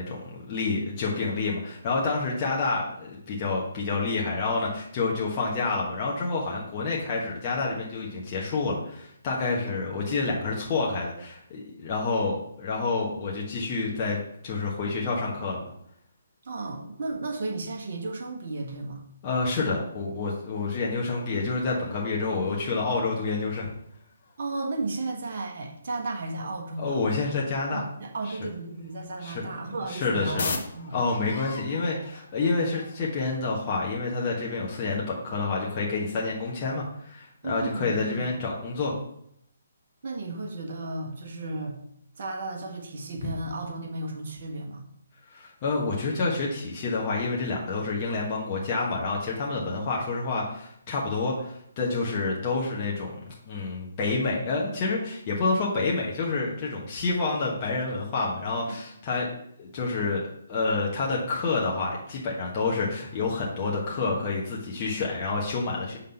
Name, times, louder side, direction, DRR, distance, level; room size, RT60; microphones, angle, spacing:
voice 1, 0.0-15.7 19.2-23.7 26.8-27.8 29.2-29.4 29.9-30.5 30.9-38.9 43.2-43.3 45.3-53.1 53.5-66.0, left 3 dB, 35° left, -4 dB, 1.2 m, -28 dB
voice 2, 16.4-19.0 24.4-27.0 27.7-31.0 32.1-32.2 37.4-38.3 40.0-41.8 42.2-44.8 49.7-49.8 58.7-58.8, right 2 dB, 55° right, 1 dB, 1.5 m, -34 dB
sound 1, 20.8-27.5 27.8-27.9 28.2-36.4, left 5 dB, 55° left, 1.0 m, -44 dB
5.6 x 3.6 x 5.7 m, 0.71 s
figure-of-eight pair, 145°, 0 cm